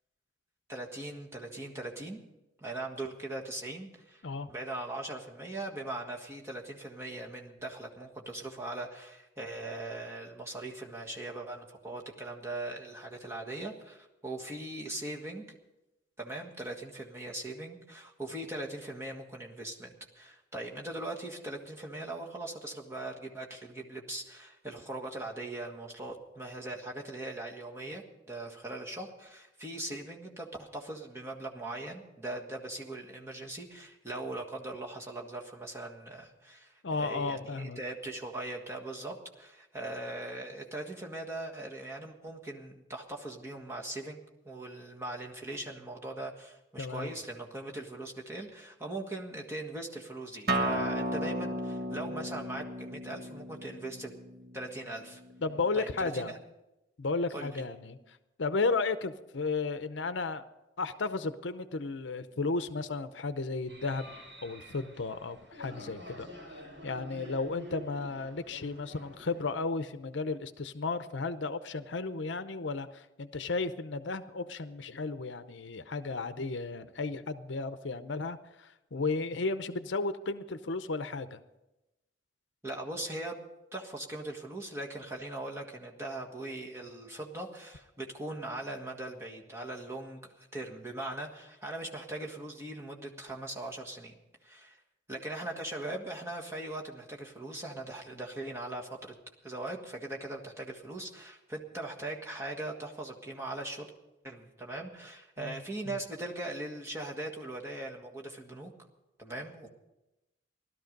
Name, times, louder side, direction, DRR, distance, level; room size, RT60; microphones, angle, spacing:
voice 1, 0.7-2.2 2.6-4.2 4.5-15.6 16.2-44.2 44.4-54.1 54.5-55.2 55.7-56.4 57.3-57.6 82.6-83.4 83.7-94.2 94.4-94.8 95.1-99.2 99.4-103.9 104.2-108.7 109.2-109.7, right 2 dB, 15° right, 0 dB, 1.6 m, -40 dB
voice 2, 36.8-37.8 46.8-47.2 55.4-56.3 57.0-58.0 58.4-60.4 60.8-66.3 66.8-81.4 105.4-105.5 105.8-106.0, left 3 dB, 70° left, 11 dB, 0.7 m, -34 dB
Acoustic guitar, 50.5-55.7, right 1 dB, 50° right, 1.1 m, -35 dB
sound 1, 63.7-69.4, equal, 75° right, 5.9 m, -49 dB
17.0 x 12.5 x 5.3 m, 0.96 s
head